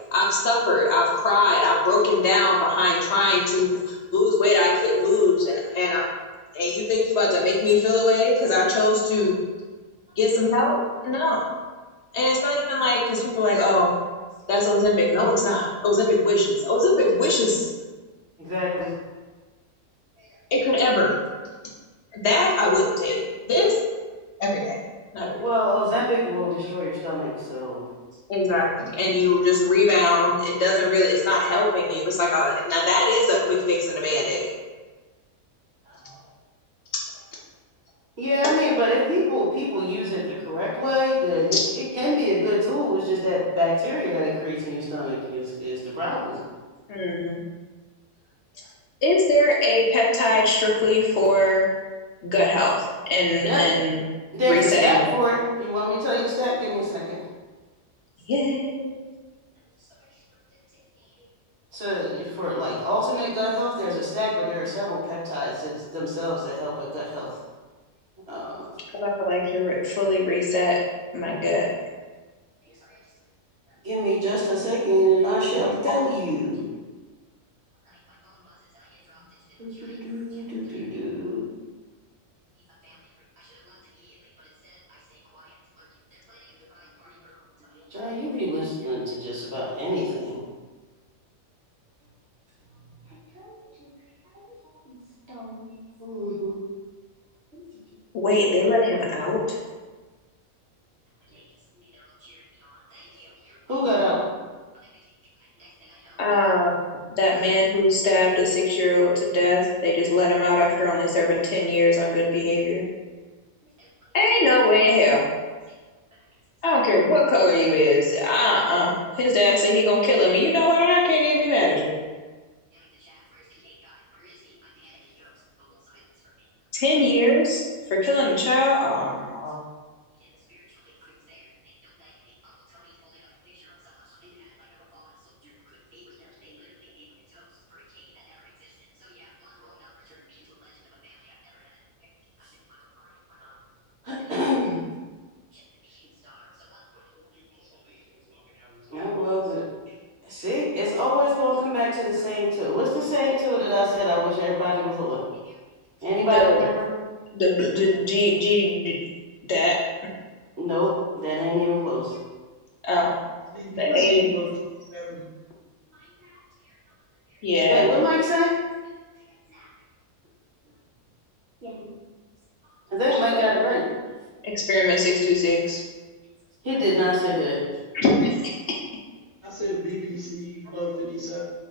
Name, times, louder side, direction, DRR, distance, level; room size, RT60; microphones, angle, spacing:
voice 1, 0.1-6.0 6.5-9.3 10.2-10.8 11.0-11.4 12.1-13.9 14.5-17.7 20.5-21.2 22.1-23.2 23.4-23.7 24.4-24.8 25.1-25.3 28.3-34.5 41.5-41.6 46.9-47.4 49.0-51.6 52.2-54.0 54.4-55.1 58.3-58.9 68.9-70.8 71.1-71.7 98.1-99.4 106.2-106.7 107.2-112.8 114.1-115.2 116.6-121.9 126.7-127.6 127.9-129.6 156.3-156.5 157.3-159.0 159.4-159.7 162.9-163.1 163.7-164.3 167.4-167.8 173.3-173.4 174.4-175.8 177.9-178.6, left 2 dB, 60° left, -2 dB, 0.9 m, -21 dB
voice 2, 18.4-18.9 25.4-27.8 36.0-36.1 38.2-46.4 53.4-53.6 54.3-57.2 61.7-67.3 68.3-68.6 73.8-76.6 79.1-79.2 79.6-81.4 82.8-82.9 83.7-83.8 84.6-84.8 85.3-85.4 86.3-86.4 87.0-87.1 87.9-90.4 93.3-93.9 94.9-95.0 95.3-96.6 97.5-97.6 101.3-101.4 102.2-102.3 102.6-104.2 105.6-106.2 123.0-123.2 123.6-123.9 124.2-124.4 124.8-125.3 131.3-131.4 132.0-132.1 133.6-133.7 134.9-135.0 135.9-136.0 136.4-136.7 136.9-137.0 137.9-138.0 139.1-139.3 139.6-139.7 140.3-140.4 141.0-141.3 143.4-143.5 144.0-144.8 145.9-146.0 146.2-146.4 146.7-146.8 148.9-149.9 150.2-155.2 156.0-156.9 160.6-162.2 163.8-164.1 167.7-168.5 169.5-169.7 171.6-171.9 172.9-173.8 176.6-177.6, left 1 dB, 50° right, -7 dB, 1.4 m, -25 dB
voice 3, 164.0-164.5 164.9-165.2 179.4-181.4, equal, 20° right, -8 dB, 1.1 m, -32 dB
4.1 x 2.4 x 3.9 m, 1.3 s
omnidirectional pair, 1.5 m